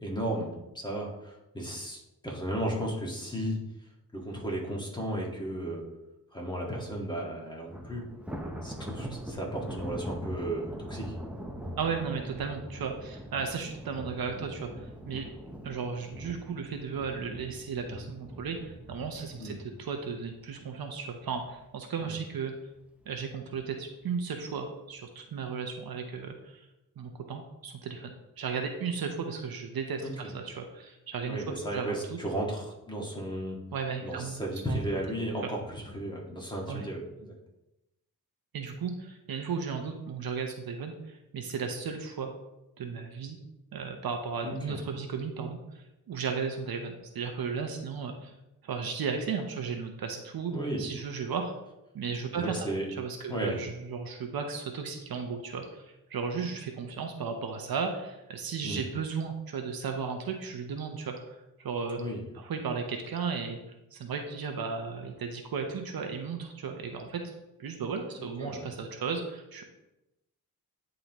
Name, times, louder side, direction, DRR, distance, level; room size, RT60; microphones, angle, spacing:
voice 1, 0.0-3.6 4.1-5.8 6.3-8.1 8.6-11.2 19.4-19.6 22.0-22.1 30.0-30.3 31.2-33.6 34.0-37.3 44.4-44.8 50.5-50.9 52.3-52.8 53.3-53.6 58.6-58.8 62.0-62.2 68.4-68.7, right 1 dB, 10° left, -2 dB, 1.7 m, -34 dB
Thunder, 7.7-21.0 21.3-21.6 22.0-22.1 23.0-23.6, equal, 5° right, 0.8 m, -42 dB
voice 2, 11.8-15.3 15.6-22.5 23.1-26.7 27.0-32.2 33.7-34.8 36.7-36.8 38.5-42.3 42.8-43.4 43.7-48.3 48.6-50.5 50.8-51.5 51.9-62.0 62.3-63.6 63.9-67.3 67.6-69.6, right 5 dB, 70° right, 4 dB, 0.8 m, -35 dB
9.6 x 3.9 x 3.0 m, 0.93 s
wide cardioid pair, 90°, 37 cm